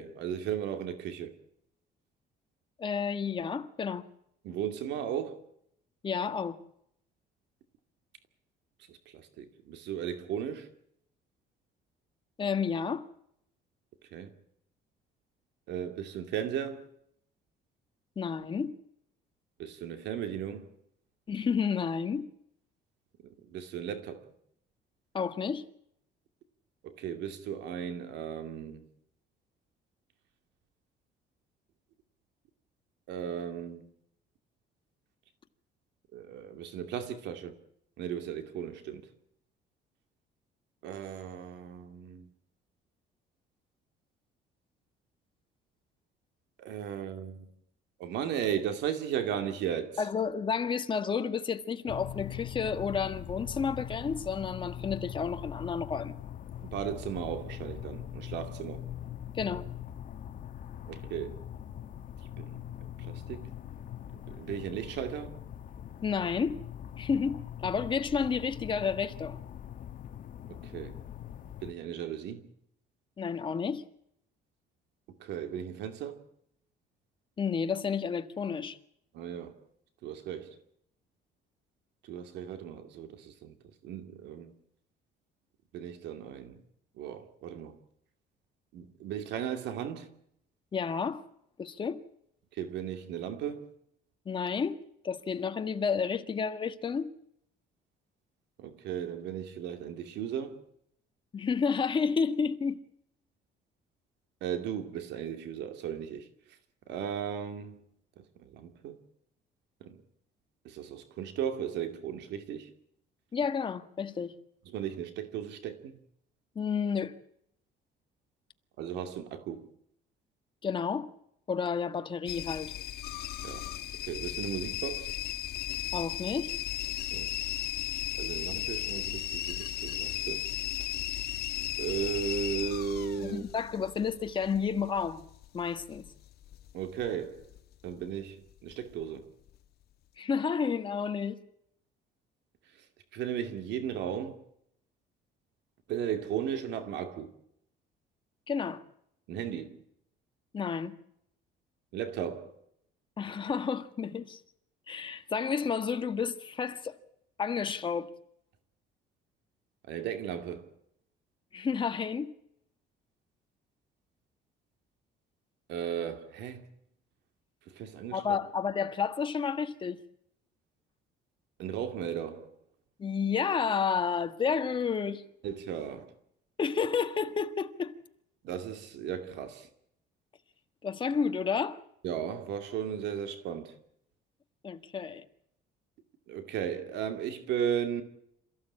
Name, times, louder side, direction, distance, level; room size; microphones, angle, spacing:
voice 1, 0.0-1.3 4.4-5.4 8.9-10.7 14.1-14.3 15.7-16.9 19.6-20.7 23.5-24.3 26.8-28.9 33.1-33.9 36.1-37.5 38.0-39.1 40.8-42.3 46.6-47.5 48.0-50.0 56.6-58.8 60.9-61.4 62.4-63.5 64.3-65.3 70.5-71.0 71.6-72.5 75.2-76.2 79.1-79.5 80.0-80.6 82.0-83.5 83.8-84.5 85.7-86.6 87.0-87.8 88.7-90.1 92.5-93.7 98.6-100.6 104.4-106.3 106.9-107.8 108.2-109.0 109.8-110.0 110.6-112.7 114.7-116.0 118.8-119.7 123.4-123.7 124.0-125.1 127.1-127.4 128.2-130.5 130.8-130.9 131.8-133.5 136.7-137.5 137.8-139.3 142.8-142.9 143.1-144.4 145.9-147.3 149.3-149.8 151.9-152.5 159.9-160.7 165.7-166.6 167.7-168.3 171.6-172.5 175.4-176.1 178.4-179.7 182.0-183.7 186.3-188.0, right 9 dB, 80° right, 2.5 m, -36 dB
voice 2, 2.8-4.1 6.0-6.6 12.4-13.0 18.1-18.7 21.3-22.3 25.1-25.6 50.0-56.2 59.3-59.6 66.0-66.6 67.0-69.4 73.2-73.8 77.4-78.8 90.7-91.2 91.6-92.0 94.2-97.1 101.3-102.8 113.3-114.3 116.5-117.1 120.6-121.1 121.5-122.7 125.9-126.5 133.2-135.3 135.5-136.1 140.2-141.4 148.5-148.8 150.5-151.0 153.2-154.4 154.9-157.0 157.4-158.1 161.5-162.3 168.1-170.0 173.0-175.2 176.6-177.9 180.8-181.8 184.6-185.2, left 6 dB, 30° left, 1.7 m, -31 dB
sound 1, 51.9-71.7, left 10 dB, 50° left, 1.5 m, -42 dB
sound 2, 122.3-137.1 137.4-138.0 138.6-139.0 139.5-139.6, left 13 dB, 65° left, 1.4 m, -36 dB
27.5 x 15.5 x 8.7 m
cardioid pair, 155°, 18 cm